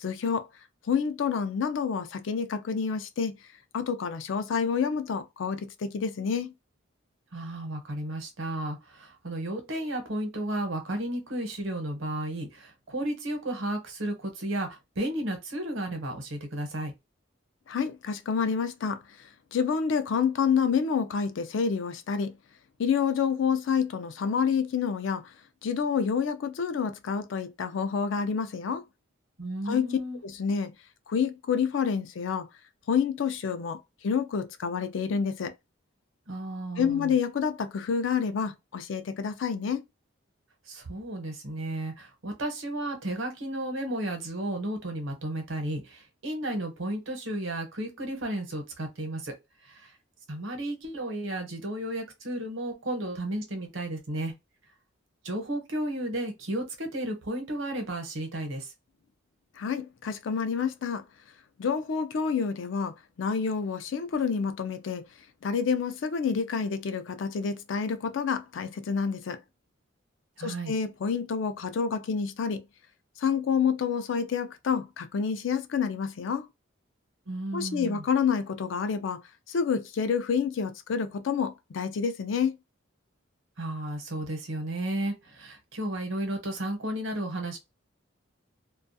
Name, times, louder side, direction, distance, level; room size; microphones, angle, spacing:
voice 1, 0.0-0.5 0.9-3.3 3.7-6.5 17.7-22.3 22.8-25.3 25.6-28.8 29.7-30.7 31.1-32.5 32.9-35.5 36.8-39.8 59.6-61.0 61.6-65.0 65.4-69.4 70.4-72.6 73.2-76.5 77.5-79.2 79.5-82.5, left 6 dB, 75° left, 0.4 m, -28 dB
voice 2, 7.3-16.9 29.4-30.2 36.3-37.1 40.6-49.3 49.6-50.0 50.3-54.3 55.2-58.7 70.4-70.7 77.3-78.0 83.6-87.6, right 1 dB, 80° right, 0.9 m, -33 dB
2.3 x 2.2 x 2.6 m
head